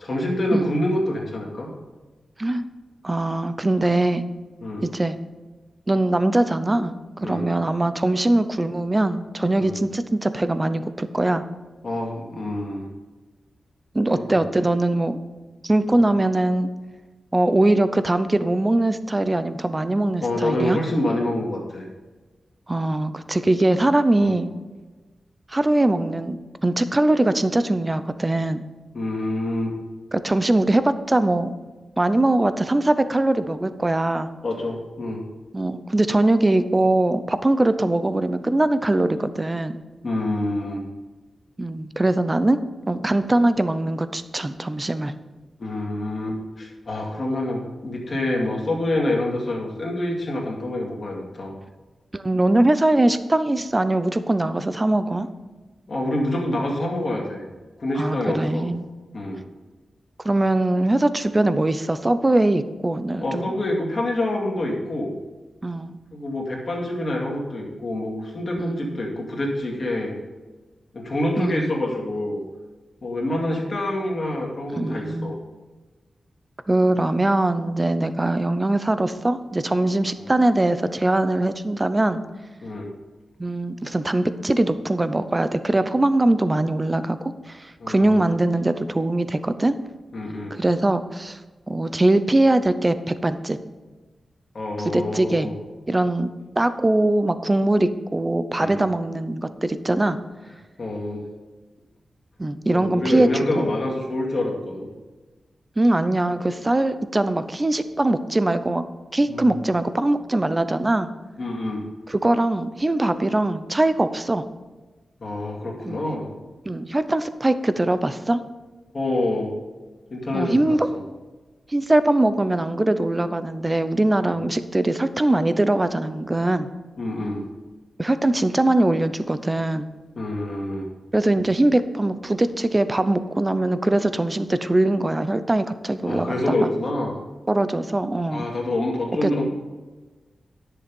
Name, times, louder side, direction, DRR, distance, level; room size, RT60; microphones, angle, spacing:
voice 1, 0.0-1.7 4.6-4.8 7.2-7.5 9.6-9.8 11.8-12.8 14.1-14.4 20.2-21.9 24.2-24.3 28.9-29.7 34.4-35.2 40.0-40.8 45.6-51.5 55.9-57.4 57.8-58.6 59.1-59.4 63.2-65.1 66.1-70.2 70.9-72.4 73.0-75.4 82.6-82.9 87.8-88.1 90.1-90.5 94.5-95.5 98.6-98.8 100.8-101.2 102.7-104.9 109.3-109.5 111.4-111.8 115.2-116.3 118.9-119.5 120.1-120.6 124.3-124.4 127.0-127.4 130.2-130.9 136.0-137.1 138.3-139.4, left 1 dB, 45° left, -1 dB, 2.4 m, -26 dB
voice 2, 3.0-4.2 4.8-5.1 5.9-6.9 7.2-11.4 13.9-15.2 15.6-16.7 17.3-20.8 22.7-24.5 25.5-28.6 30.1-31.6 32.0-34.3 35.5-39.8 41.6-42.6 42.9-45.1 52.1-55.3 58.0-58.8 60.2-63.5 65.6-66.0 68.6-69.0 71.4-71.7 74.7-75.3 76.7-82.2 83.4-89.7 90.5-91.4 91.7-93.6 94.8-95.5 95.9-96.3 96.6-100.2 102.4-103.3 103.6-103.7 105.8-108.9 109.1-111.1 112.1-114.5 115.8-116.0 116.7-118.4 120.3-120.9 121.7-126.7 128.0-129.9 131.1-136.7 137.5-138.4 139.2-139.3, right 2 dB, 20° right, 12 dB, 0.6 m, -21 dB
10.5 x 6.8 x 5.4 m, 1.3 s
wide cardioid pair, 100°, 0 cm